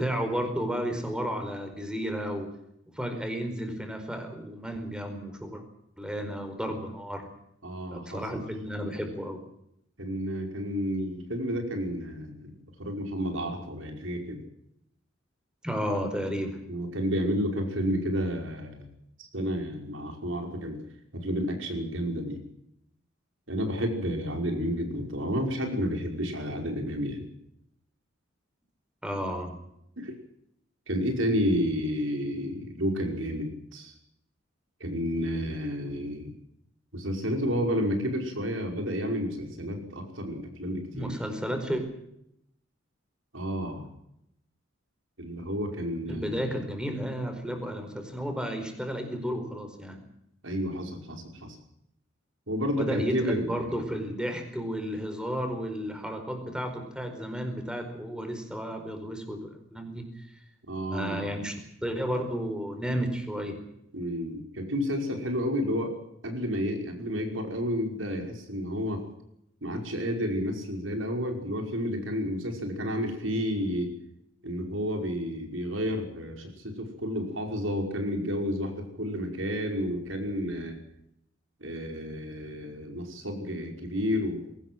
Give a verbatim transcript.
طلعوا برضه بقى يصوروا على جزيرة و- وفجأة ينزل في نفق ومنجم وشغلانة وضرب نار. اه فبصراحة حصل. الفيلم ده أنا بحبه أوي. كان كان الفيلم ده كان اخراج محمد عرفة باين حاجه كده. اه تقريبا. وكان بيعمل له كام فيلم كده السنه مع احمد عرفة، كان افلام الاكشن الجامده دي. انا بحب عادل امام جدا طبعا، ما فيش حد ما بيحبش عادل امام يعني. اه كان ايه تاني له كان جامد؟ كان آه، مسلسلاته بقى، هو لما كبر شويه بدأ يعمل مسلسلات اكتر من افلام بكتير. مسلسلات في اه اللي هو كان البداية كانت جميلة، آه، أفلام ولا مسلسل، هو بقى يشتغل أي دور وخلاص يعني. ايوه حصل حصل حصل. هو برضه وبدأ كان يتقل كبر. برضه في الضحك والهزار والحركات بتاعته بتاعت زمان، بتاعت وهو لسه بقى أبيض وأسود والأفلام دي. آه اه يعني الشخصية برضه نامت شوية. مم. كان في مسلسل حلو قوي اللي هو قبل ما ي... قبل ما يكبر قوي ويبدأ يحس ان هو ما عادش قادر يمثل زي الاول، اللي هو الفيلم اللي كان المسلسل اللي كان عامل فيه ان هو بي... بيغير شخصيته في كل محافظة، وكان متجوز واحدة في كل مكان، وكان آه، نصاب ج- كبير.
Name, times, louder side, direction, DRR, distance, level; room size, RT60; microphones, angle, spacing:
voice 1, 0.0-2.5 2.9-5.6 6.0-7.2 7.9-9.4 15.6-16.6 29.0-29.6 40.9-41.8 46.1-50.0 52.8-60.1 60.8-61.5 61.8-63.6, equal, 5° right, 5 dB, 4.7 m, -32 dB
voice 2, 7.6-8.4 10.0-12.5 12.8-14.4 16.7-18.9 19.2-20.8 21.1-22.4 23.5-27.2 30.0-30.2 30.9-33.9 34.8-36.3 36.9-41.1 43.3-43.9 45.2-46.7 50.4-51.6 52.5-53.8 60.7-61.3 63.9-65.9 66.2-69.1 69.6-73.9 74.4-78.7 79.0-80.8 81.6-84.4, equal, 75° right, 3 dB, 5.5 m, -31 dB
22.0 x 18.0 x 7.8 m, 0.76 s
head